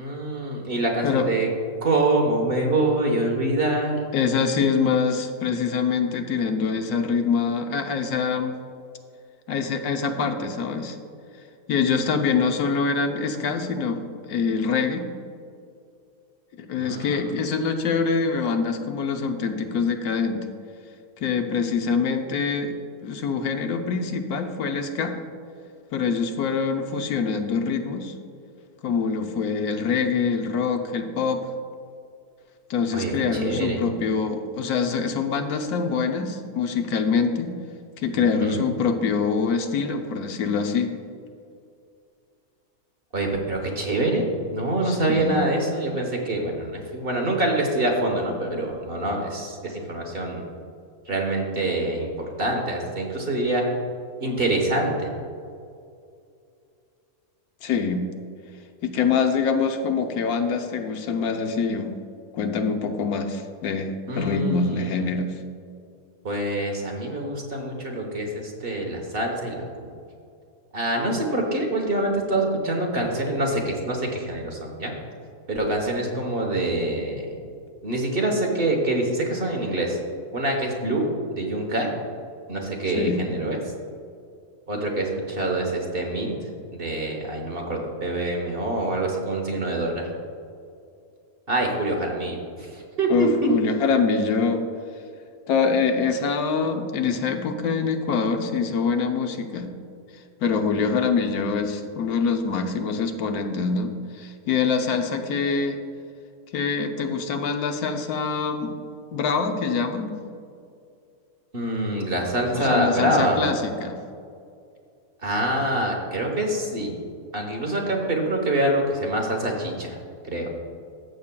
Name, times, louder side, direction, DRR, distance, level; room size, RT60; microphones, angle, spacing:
voice 1, 0.0-1.5 1.8-4.0 16.8-17.2 32.9-33.9 38.4-38.6 43.1-50.5 51.1-53.6 54.2-55.1 64.1-64.9 66.2-69.9 70.7-74.9 75.5-77.4 77.8-80.0 80.3-81.9 82.5-83.6 84.7-86.3 86.7-90.1 91.5-93.5 111.5-113.4 115.2-117.0 117.3-120.0 120.3-120.5, right 1 dB, 40° right, 1 dB, 1.1 m, -25 dB
voice 2, 4.1-8.6 9.5-11.0 11.7-14.0 14.3-15.0 16.6-20.4 21.2-22.7 23.0-25.2 25.9-28.1 28.8-31.4 32.7-37.6 38.0-40.9 44.9-45.4 57.6-58.1 58.8-62.0 62.3-65.3 82.9-83.2 93.1-94.6 95.5-99.7 100.4-105.8 106.5-108.7 109.1-110.1 112.5-114.0, left 5 dB, 75° left, 6 dB, 1.2 m, -24 dB
14.0 x 7.0 x 2.2 m, 2.4 s
omnidirectional pair, 1.6 m